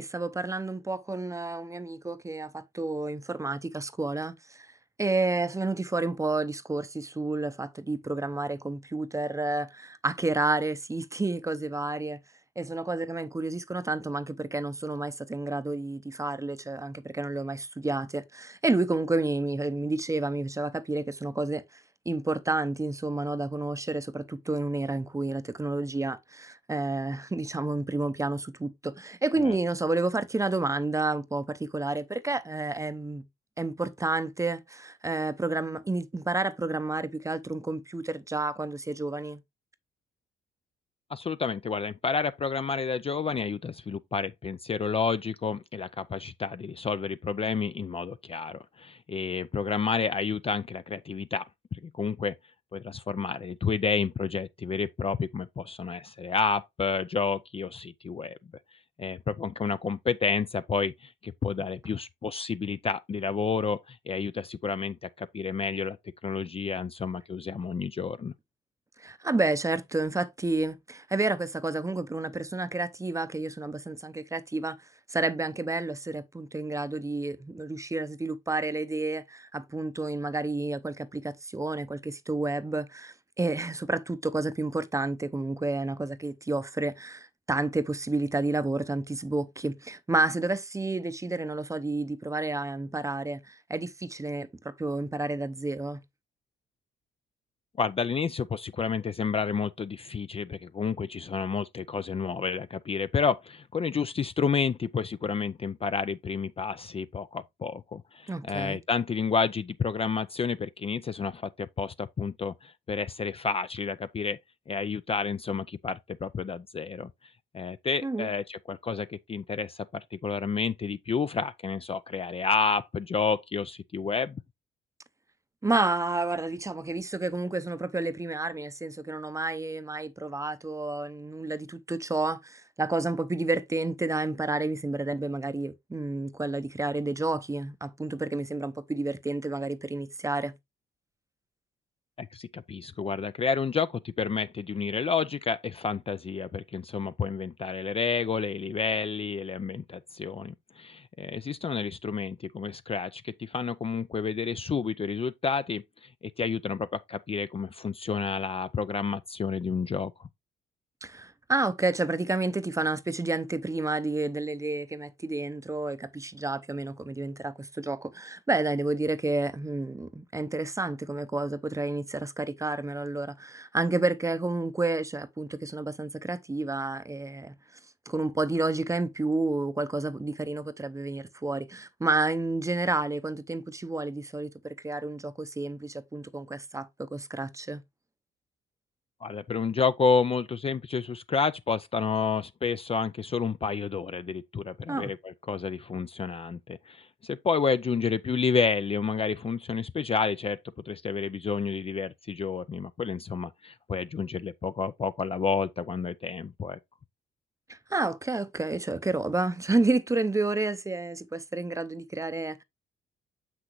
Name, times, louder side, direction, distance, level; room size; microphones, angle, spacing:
voice 1, 0.0-12.2 12.6-33.2 33.6-39.4 69.0-74.8 75.1-96.0 108.3-108.8 118.0-118.3 125.6-140.5 161.0-177.5 178.1-187.8 194.9-195.1 207.7-212.6, right 2 dB, 15° right, 0.7 m, -30 dB
voice 2, 41.1-52.3 52.7-58.4 59.0-66.0 66.2-68.3 97.8-114.4 114.7-117.1 117.5-124.4 142.2-156.1 156.4-160.1 189.2-200.6 200.9-206.8, left 5 dB, 30° left, 0.4 m, -30 dB
6.8 x 6.0 x 3.0 m
cardioid pair, 90°, 20 cm